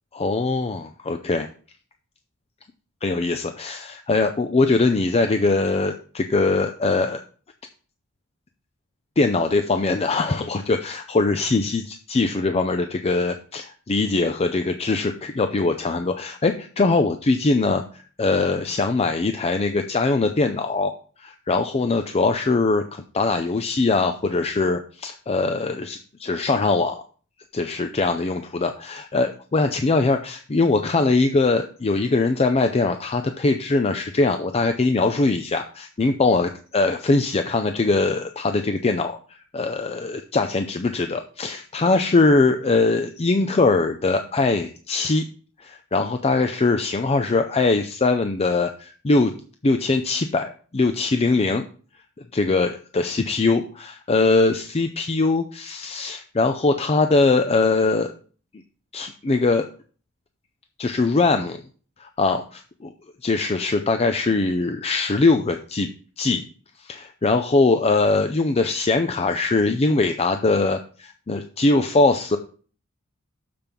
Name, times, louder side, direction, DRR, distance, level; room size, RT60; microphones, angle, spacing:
voice 1, 0.1-1.5 3.0-7.2 9.2-20.9 21.2-27.0 27.5-45.2 45.6-49.3 49.6-51.6 52.3-58.1 58.9-59.6 60.8-61.6 62.0-62.9 63.2-65.9 66.2-66.4 66.8-72.4, left 3 dB, 30° left, 7 dB, 0.5 m, -22 dB
6.8 x 5.4 x 5.9 m, 0.41 s
head